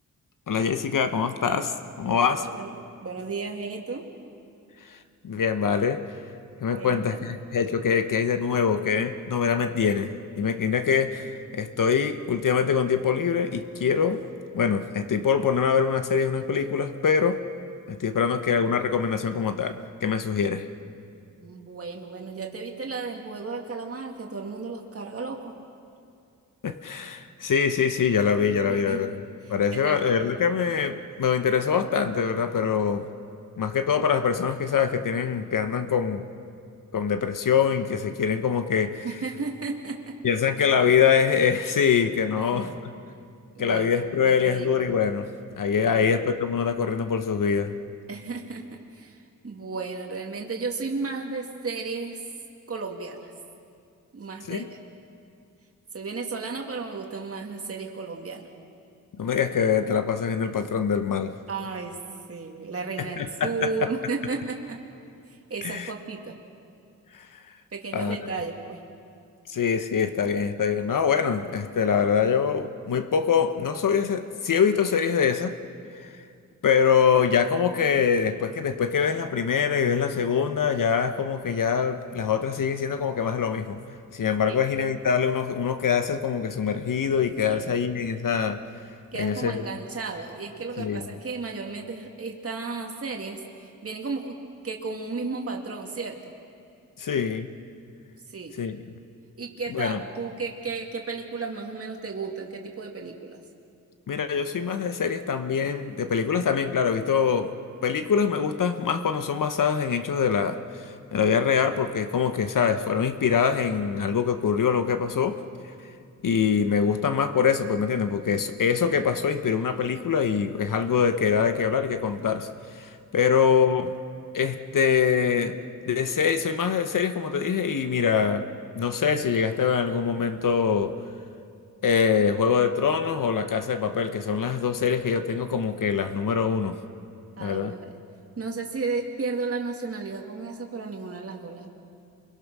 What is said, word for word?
Hola Jessica, ¿cómo estás? ¿Cómo vas? Bueno, buenos días, bien, ¿y tú? Bien, vale. ¿Qué me Qué cuentas? ¿Qué bueno. has hecho? ¿Qué, qué hay de nuevo? ¿Qué novedad me tienes? Dime, dime que estoy últimamente con tiempo libre y quiero, bueno, estoy por ponerme a ver unas series, unas películas, pero estoy esperando que alguna recomendación como tal. ¿Qué me sugieres? Bueno, bueno, ya te viste la del juego del calamar, que a todo el mundo los carga loco. Sí, sí, sí, ya la vi, ya la vi. Parece, la Mira, verdad que me, me interesó bastante, ¿verdad? Pero más que todo para las personas que sabes que tienen, que andan con, con depresión y que se quieren como que piensan que la vida es, es- sí, que no, que la vida bueno, es cruel y es dura y eh, bueno, ahí, ahí después todo el mundo está corriendo por sus vidas. bueno, realmente yo soy más de series colombianas, más de allá. ¿Sí? Soy venezolana, pero me gustan más las series colombianas. No me digas que te la pasas viendo el patrón del mal. Ay, sí, La Reina del Sur, esas cositas, pequeños Ajá. detalles, pues. Sí, sí, está bien, está bien. No, bueno, este, la verdad yo muy poco, no soy ese, sí he visto series de esas, pero ya como que después que después que ves la primera y ves la segunda, ya es como que ya las otras siguen siendo como que más de lo mismo. Sin embargo, es Sí, inevitable uno, uno quedarse como que sumergido y quedarse ahí sí. en esa, en Quedas como ese, enganchado. Y es que lo que pasa es sí, que mayormente estas series vienen como que con un mismo patrón, ¿cierto? sí, Sí. sí. ¿Y qué Bueno, tal? ¿Tú qué, qué, qué películas más o menos te gustan? ¿Qué tipo de películas? mira, yo soy más de series también, de películas también, claro, he visto películas, me gustan más cuando son basadas en hechos de la, de la vida real, porque es como que, ¿sabes? Fueron inspiradas en algo que ocurrió, algo que pasó. Y me gustan más por eso, pues me entiendes, porque eso, eso que pasó inspiró una película y es algo de que da de qué hablar y que contarse. Pero, este, de series, soy más de series como te dije y mira, no sé si llegaste a ver en algún momento eh, Juego de Tronos o La Casa de Papel, que son las dos series que yo tengo como que las número uno, Ah, ¿verdad? vale, vale. No sé si pierdo la nacionalidad con eso, pero ninguna de las dos.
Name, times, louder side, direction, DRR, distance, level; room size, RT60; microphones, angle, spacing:
voice 1, 0.5-2.4 4.9-5.0 5.2-6.0 6.6-14.2 14.5-17.4 17.9-20.6 26.6-29.2 29.5-33.1 33.6-36.3 36.9-39.1 40.2-42.7 43.6-45.3 45.6-47.7 54.5-54.6 59.2-61.3 63.0-63.9 65.6-65.9 67.1-67.3 67.9-68.2 69.5-75.5 75.9-76.1 76.6-83.8 84.1-88.6 89.2-89.6 90.8-91.0 97.0-97.5 98.6-98.8 99.7-100.0 104.1-107.5 107.8-115.4 116.2-123.9 124.3-125.6 125.9-128.5 128.8-131.0 131.8-136.8 137.4-137.7, left 6 dB, 70° left, 9 dB, 1.1 m, -24 dB
voice 2, 2.1-4.1 6.7-7.2 21.4-25.6 28.7-30.0 39.0-40.1 42.4-42.8 43.6-44.7 45.9-46.2 48.1-52.2 52.7-53.3 54.1-54.8 55.9-58.5 61.5-62.0 62.3-64.8 65.5-66.4 67.7-68.8 84.4-84.6 87.5-87.9 89.1-96.2 98.3-98.5 99.4-103.4 137.4-138.0 138.4-141.7, right 4 dB, 45° right, 2 dB, 2.2 m, -34 dB
29.0 x 22.5 x 6.2 m, 2.4 s
wide cardioid pair, 105°, 33 cm